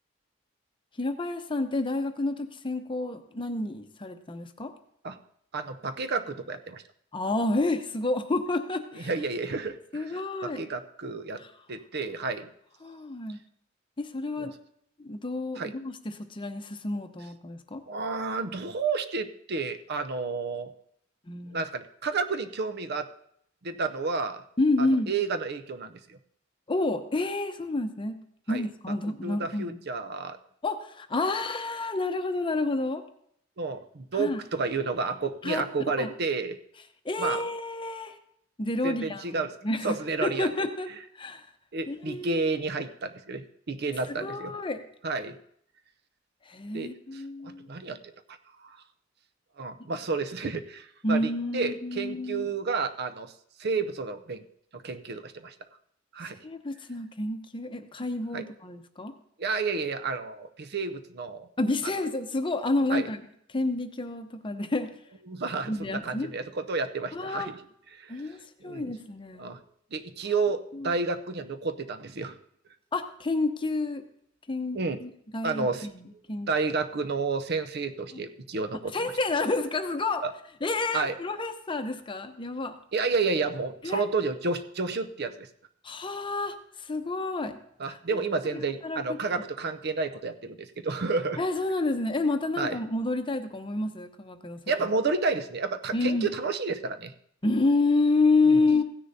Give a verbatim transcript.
平林さんって大学の時専攻何にされてたんですか？あ、あの、化学とかやってました。ああー、え、すごい。いやいやいやいや、す化ごい。学やってて、はい。はい。え、それはもうどう、はい。どうしてそちらに進もうと思ったんですか？ああ、どうしてって、あの、うん。なんですかね、科学に興味が出たのは、うんあの、うん。映画の影響なんですよ。おお、ええ、そうなんですね。何ですはい。バックかど、トゥーザフな、どんな。ューチャーお、ああ、なるほど、なるほど。のドックはい。とかいうのがあこにはい、憧れはい。て、えまあ、え、デロ全然リアンです違うんですけど、そうですね、ロリアンで。ね。ええ、理系に入ったんですよね。理系になっすたんですよ。ごい。はい。へえ。で、あと何やってたかな。うん、まあそうですね。うーまあ、理で、研ん。究が、あの、生物の勉の研究とかしてました。はい。生物の研究、え、解はい。剖とかですか？いやいやいや、あの、微生物の、あ、微あの、生物、すごい、あの、なんか、はい。顕微鏡とかでまあ、見るやつ。そんな感じのやつことをやってました。はい。ああ、面白いでうん。すね。あで、一応、大学には残ってたんですよ。あ、研究、研うん。究、大あの、学院、研究。大学の先生として一応あ、先残ってました。生なんですか？すごい。あ、えー、プはい。ロフェッサーですか？やば。いやいやいやいや、もう、その当時の助手助手ってやつです。はあ、すごい。あ、でも今全然、あの、働けて。科学と関係ないことやってるんですけど。え、そうなんですね。え、またなんかはい。戻りたいとか思います？科学の世界。やっぱ戻りたいですね。やっぱた研究う楽しいですからね。ん。うーうん。ん。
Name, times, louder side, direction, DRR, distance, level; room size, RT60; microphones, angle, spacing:
voice 1, 1.0-4.7 7.1-9.1 9.9-10.6 11.3-11.5 12.0-12.1 12.8-13.4 14.0-14.5 15.0-17.8 21.3-21.6 24.6-25.1 26.7-28.2 28.5-29.8 30.6-33.0 34.1-34.4 35.4-35.6 36.0-36.1 37.0-38.1 38.6-40.0 40.2-40.9 41.1-41.5 41.9-42.4 44.1-44.8 46.5-47.7 51.0-52.5 56.4-59.1 61.6-63.2 63.5-64.9 65.7-66.3 67.1-67.5 68.1-69.5 70.7-70.9 72.9-74.0 74.5-76.5 78.1-78.2 78.9-80.2 80.6-82.8 83.8-84.1 85.8-87.6 87.9-88.2 88.8-89.0 91.4-94.6 95.9-96.3 97.4-98.8, left 2 dB, 25° left, 8 dB, 0.7 m, -29 dB
voice 2, 5.5-6.8 8.9-11.4 11.7-12.5 14.4-14.5 15.6-15.7 17.9-20.7 21.5-23.1 23.6-24.4 24.8-26.2 28.5-28.6 29.2-30.4 33.6-36.6 37.2-37.4 38.8-39.5 39.8-40.5 41.7-44.5 45.0-45.4 46.7-48.0 48.6-48.8 49.6-53.3 53.6-54.4 54.7-55.6 56.1-56.4 58.3-58.4 59.4-61.5 62.9-63.1 65.3-67.5 67.9-68.3 68.6-68.9 69.4-69.6 69.9-72.4 74.7-75.0 75.4-75.9 76.5-78.9 80.2-80.3 80.9-81.1 82.9-85.5 87.8-91.4 92.6-92.8 94.7-97.1 98.5-98.7, right 4 dB, 55° right, 10 dB, 0.6 m, -31 dB
15.5 x 9.9 x 2.7 m, 0.69 s
head